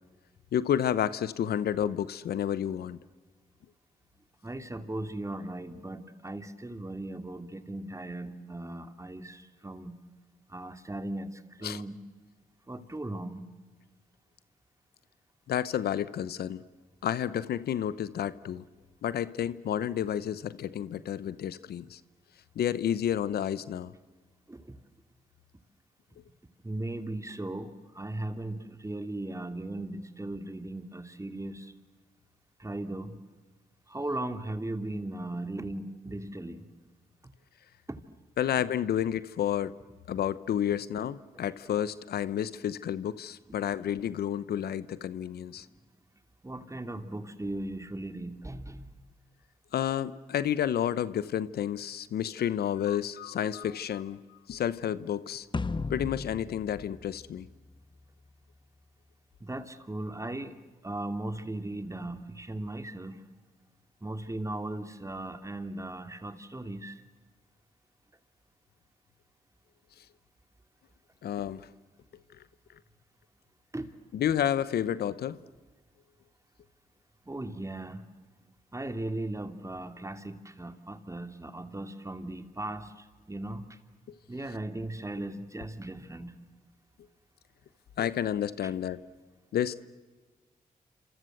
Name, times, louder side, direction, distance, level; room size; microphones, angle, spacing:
voice 1, 0.5-3.0 11.6-11.8 15.5-16.6 17.0-18.6 19.0-22.0 22.6-23.9 38.4-39.7 40.1-45.6 49.7-54.2 54.5-55.5 55.9-57.5 71.2-71.7 74.1-75.4 88.0-89.0 89.5-89.7, left 10 dB, 90° left, 0.9 m, -30 dB
voice 2, 4.4-10.0 10.5-12.0 12.7-13.4 24.5-24.7 26.6-31.7 32.6-33.2 33.9-36.7 37.9-38.0 46.4-48.9 59.4-60.6 60.8-63.2 64.0-67.0 73.7-73.9 77.3-78.1 78.7-83.8 84.3-86.4 88.6-88.7, right 1 dB, 20° right, 2.6 m, -37 dB
sound 1, 55.5-58.0, left 3 dB, 30° left, 1.0 m, -36 dB
28.0 x 26.5 x 7.9 m
cardioid pair, 60°, 16 cm